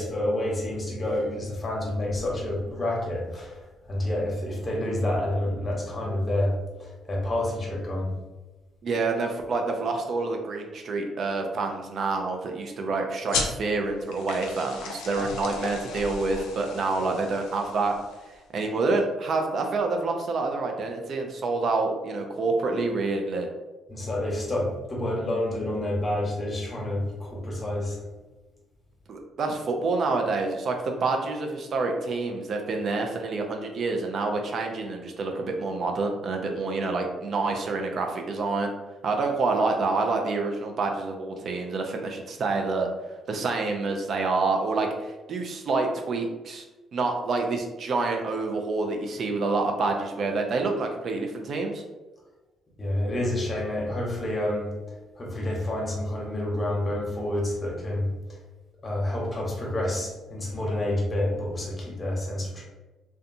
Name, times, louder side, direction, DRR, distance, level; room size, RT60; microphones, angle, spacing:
voice 1, 0.0-3.5 3.9-8.1 23.9-28.0 52.8-54.7 55.2-58.1 58.8-62.6, left 1 dB, 30° left, -2 dB, 1.0 m, -28 dB
voice 2, 8.8-18.0 18.5-23.5 29.1-38.7 39.0-42.9 43.3-46.6 46.9-51.8, right 3 dB, 55° right, 3 dB, 0.5 m, -27 dB
sound 1, 13.3-18.4, left 4 dB, 80° left, 0.4 m, -35 dB
2.6 x 2.2 x 2.6 m, 1.1 s
hypercardioid pair, 50°, 0 cm